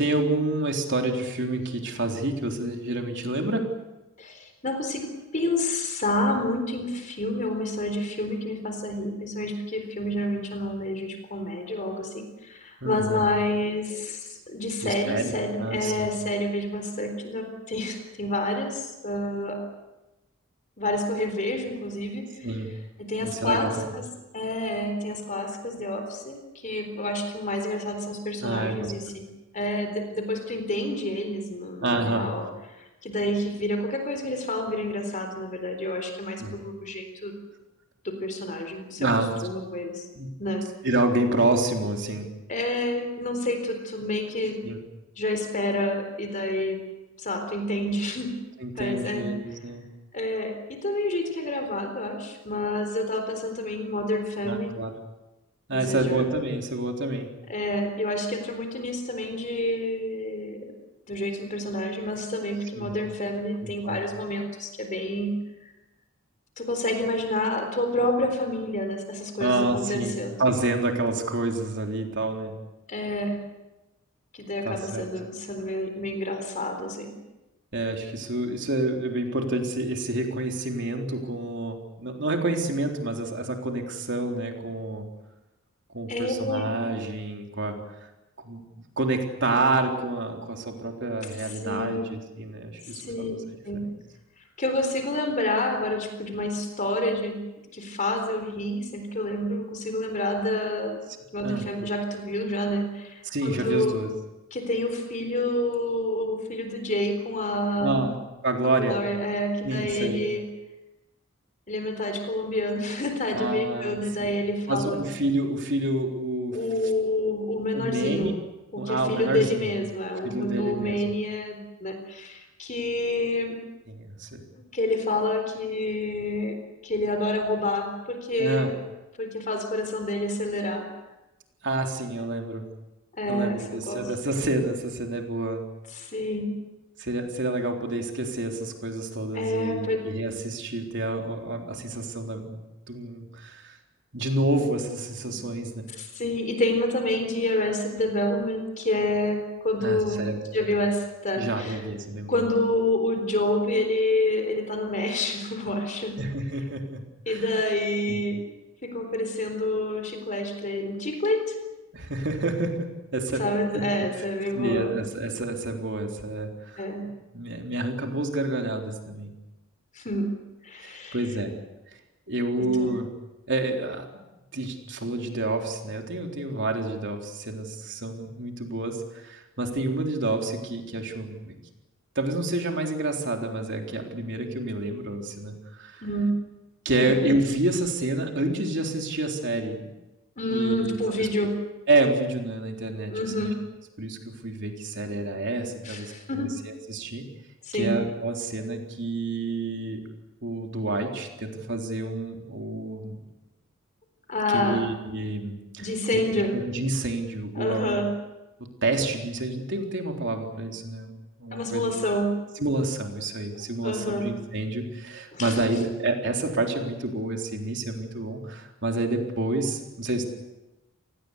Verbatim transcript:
Tem alguma história de filme que te faz rir, que você geralmente lembra? Não consigo pensar muito em filme, alguma história de filme que me faça rir, principalmente porque filme geralmente eu não vejo de comédia ou algo assim. Mas Uhum. mais de De série, série? série, Ah, é, sim. série eu vejo bastante, né? Tem, tem várias, ah, várias que eu revejo, inclusive. Sim. E tem as Isso é legal. clássicas, é, tem as clássicas The Office, que eu acho que o mais engraçado são os Ah, eu personagens em gosto. si. É, de- depois que tu entende eles no, no Aham. geral, que daí que vira qualquer coisa que eles falam vira engraçado, na verdade. Eu acho que é mais pelo jeito do personagem, se Ah, acostuma com eles, né? virar alguém próximo, assim. É, não sei, tu, tu meio que Sim. já espera e daí, sabe, tu entende. Parece, Entende é, eles, né? é, e também o jeito que é gravado, eu acho. Mas eu tava pensando também em Modern Ah, Family. claro. Ah, Não essa sei é se boa já. também, essa é boa também. É, eu acho que entra muito nisso também de do jeito do personagem, mas também porque Sim, Modern Family tem concordo. vários momentos que é bem. Tu consegue imaginar a tua própria família, né, essas coisas Ah, sim, acontecendo. fazendo aquelas coisas ali e tal, né? Que daí Tá acaba certo. sendo, sendo meio, meio engraçado, assim. É, acho que isso, isso é, é bem importante, esse, esse reconhecimento com... Não, não reconhecimento, mas essa, essa conexão, né, com, com o É, personagem, com a, com- conectar com a, com a sua própria realidade, sim, assim, né? Acho que isso faz sim, bastante sim. diferença. Que eu consigo lembrar agora, tipo, de uma história de, que faz eu rir, sempre que eu lembro, eu consigo lembrar da de Modern Ah, Family, já que tu viu já, né? sim, já vi as duas. Quando que tem o filho, o filho do Jay com Ah, a, a com a Glória, Glória, é, que sim, daí sei. ele, ele é metade colombiano, metade Ah, americano, e daí sim. ele Mas o fala filho, o filho, o, o, o o Manny, menorzinho, o que é ah, o filho dele menorzinho, mesmo, é, o filho dele o, o mesmo. Manny é, né? Que Sim, eu sei. que ele fala que, que ele adora roubar Ah, porque, porque faz o coração dele acelerar. ah, sim, eu lembro. Eu É, lembro essa eu desse, dessa gosto. cena, essa cena é boa. Sim. Seria, seria legal poder esquecer essas coisas todas É, e, e por- reassistir, ter a, a, a sensação da, do- de novo essas sensações, né? sim. E tem uma também de Arrested Development, que é Ah, essa série é quando. Tu já boa. viu essa? Tá? Já, já vi, essa é bem boa. Quando o Job, ele, ele tá no México, eu acho. E daí ficam oferecendo chiclete pra ele. Chiclete? Essa, Sabe? É, essa é bem sim, boa. essa, essa, essa é boa, essa é- É. me, me arranca boas gargalhadas também. Pois é. Muito Eu. bom. É, a- te- tu falou de The Office, né? Eu tenho, eu tenho várias de The Office, cenas que são muito boas, mas tem uma de The Office que, que acho. Que, talvez não seja a mais engraçada, mas é que é a primeira que eu me lembro, assim, né? Hum. Que é, eu vi essa cena antes de assistir a série. Hum, E tipo um talvez por... vídeo. É, um vídeo na, na internet, assim, acho que Uhum. talvez por isso que eu fui ver que série era essa, aquela vez que eu comecei a assistir, que é Sim. aquela cena que o Dwight tenta fazer um, o, Ah, aquele, de incêndio. aquele de incêndio, o, a- Aham. o teste de incêndio, tem, tem uma palavra para isso, né? É Uma uma coisa simulação. simulação, isso aí, simulação de Aham. incêndio. Mas aí, é- essa parte é muito boa, esse início é muito bom. Mas aí depois, não sei se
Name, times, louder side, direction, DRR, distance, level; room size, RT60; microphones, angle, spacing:
voice 1, 0.0-3.7 12.8-13.2 14.8-15.3 15.6-16.1 22.4-22.7 23.2-24.0 28.4-28.9 31.8-32.3 36.4-36.6 38.9-39.3 40.1-40.3 40.8-42.3 44.6-44.8 48.6-49.8 54.4-54.9 55.7-57.3 62.7-62.9 63.8-64.0 69.4-70.1 70.4-72.5 74.6-75.1 77.7-85.0 85.9-87.8 88.4-88.6 89.0-93.4 93.8-94.0 101.4-101.6 103.2-104.1 107.8-108.1 108.4-109.0 109.6-110.2 113.3-114.3 114.7-116.6 117.7-118.3 118.8-119.7 120.2-121.0 123.9-124.4 128.4-128.7 131.6-132.6 133.3-135.7 137.0-143.8 144.1-145.9 149.8-150.5 151.4-152.4 156.2-157.0 157.3-157.5 158.1-158.2 161.9-163.4 163.7-163.8 164.5-166.8 167.3-169.3 170.8-171.5 172.3-173.1 173.5-174.2 174.5-181.5 182.2-186.0 186.9-189.9 190.5-191.3 191.9-193.5 194.0-197.2 197.7-200.0 200.4-203.2 204.5-205.9 206.1-206.2 206.5-207.9 208.8-211.1 211.4-211.9 212.6-220.2, right 2 dB, 60° right, 3 dB, 3.7 m, -28 dB
voice 2, 4.2-19.7 20.8-22.3 23.0-24.1 24.3-29.3 29.5-32.5 32.7-37.3 38.0-39.1 39.4-40.0 40.4-40.7 42.5-44.7 45.2-46.8 47.2-48.4 48.8-49.3 50.1-54.7 55.7-56.3 57.5-60.7 61.1-65.4 66.6-70.4 72.9-73.4 74.3-77.2 86.1-86.6 91.6-92.0 92.9-93.3 93.6-93.9 94.6-97.4 97.7-101.0 101.3-104.0 104.5-108.1 108.8-110.4 111.7-115.0 116.5-118.4 118.7-123.6 124.7-128.8 129.2-130.9 133.2-134.1 135.9-136.6 139.3-140.0 140.3-140.4 145.3-145.4 146.0-150.2 150.5-151.8 152.3-156.2 157.3-158.5 158.8-161.5 163.4-164.9 166.8-167.1 169.9-170.3 170.6-171.2 172.6-172.9 186.0-186.4 187.0-187.1 190.4-191.6 193.1-193.6 195.8-196.6 197.6-198.0 204.3-204.9 205.8-206.6 207.5-208.1 211.5-212.4 213.8-214.3 215.3-215.8, left 1 dB, 40° left, 6 dB, 4.0 m, -28 dB
28.5 x 19.5 x 8.1 m, 1.0 s
head